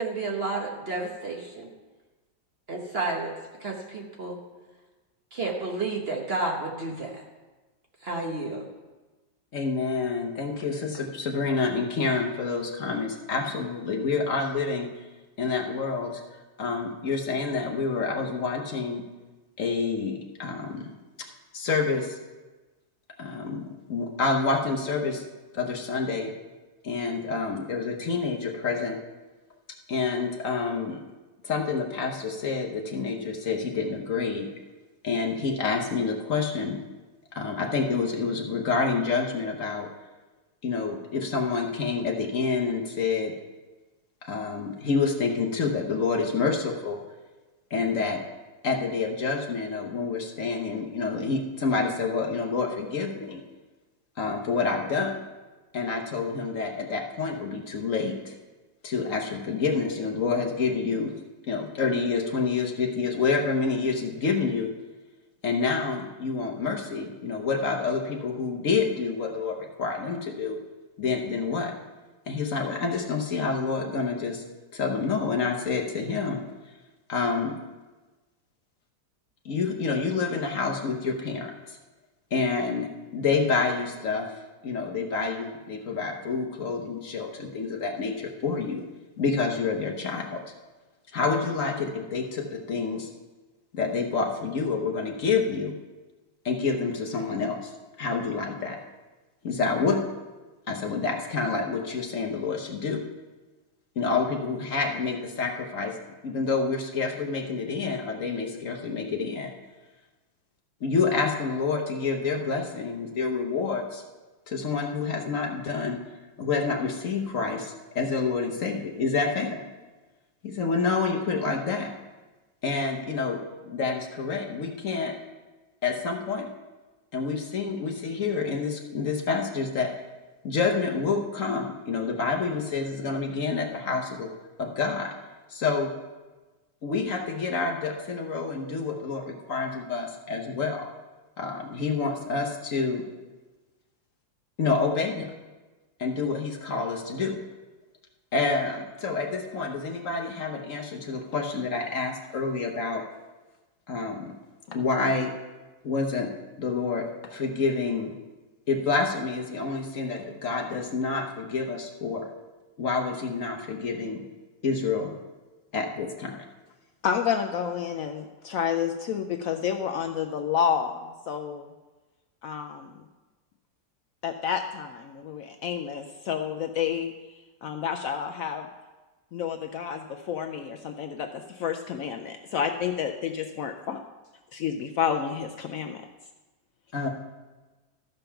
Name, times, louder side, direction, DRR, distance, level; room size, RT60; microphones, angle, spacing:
voice 1, 0.0-1.7 2.7-3.3 3.6-4.4 5.3-7.2 8.0-8.6, right 3 dB, 40° right, 0 dB, 1.0 m, -31 dB
voice 2, 9.5-14.9 15.4-16.2 16.6-19.0 19.6-20.9 21.2-21.3 21.5-22.2 23.2-25.2 25.5-26.3 26.8-29.0 29.9-31.0 31.4-34.5 35.0-36.8 37.3-39.9 40.6-43.3 44.2-47.0 47.7-48.2 48.6-53.4 54.2-55.2 55.7-58.3 58.8-61.1 61.5-64.7 65.4-70.6 71.0-71.7 72.3-74.4 74.7-76.4 77.1-77.5 79.4-81.8 82.3-84.3 84.6-88.8 89.2-90.4 91.1-93.1 93.7-95.7 96.4-97.7 98.0-98.8 99.4-100.0 100.7-103.0 104.0-106.0 106.2-109.5 110.8-114.0 114.5-116.0 116.4-119.6 120.4-121.9 122.6-125.1 125.8-126.5 127.1-129.9 130.4-134.3 134.6-135.1 135.5-135.9 136.8-140.9 141.4-143.0 144.6-145.3 146.0-147.4 148.3-153.0 153.9-154.3 154.7-155.3 155.8-156.3 156.6-158.1 158.7-162.3 162.8-164.2 164.6-165.1 165.7-166.4 186.9-187.1, left 4 dB, 55° left, 2 dB, 1.1 m, -28 dB
voice 3, 167.0-171.6 172.4-172.9 174.2-177.1 177.6-178.7 179.3-184.0 184.5-186.0, left 8 dB, 90° left, 5 dB, 0.7 m, -29 dB
13.5 x 5.2 x 5.7 m, 1.2 s
omnidirectional pair, 2.0 m